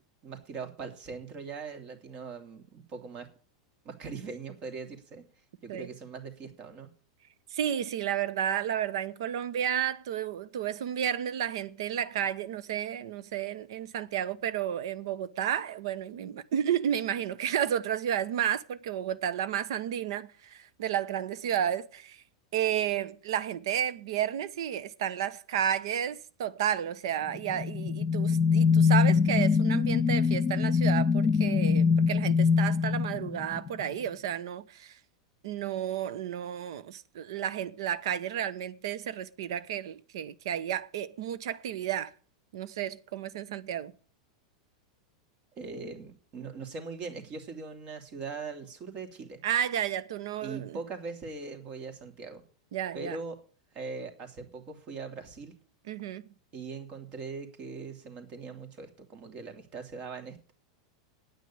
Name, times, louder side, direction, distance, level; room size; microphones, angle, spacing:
voice 1, 0.2-3.3 3.8-5.2 5.6-6.9 45.5-49.4 50.4-52.4 52.9-53.4 53.7-55.5 56.5-60.5, right 4 dB, 40° right, 2.9 m, -41 dB
voice 2, 7.5-22.2 22.5-35.0 35.4-42.1 42.5-43.9 49.4-50.8 52.7-53.2 55.9-56.2, right 10 dB, 65° right, 1.0 m, -32 dB
sound 1, 27.3-33.9, left 5 dB, 30° left, 0.7 m, -24 dB
9.3 x 9.2 x 8.7 m
hypercardioid pair, 100°, 3 cm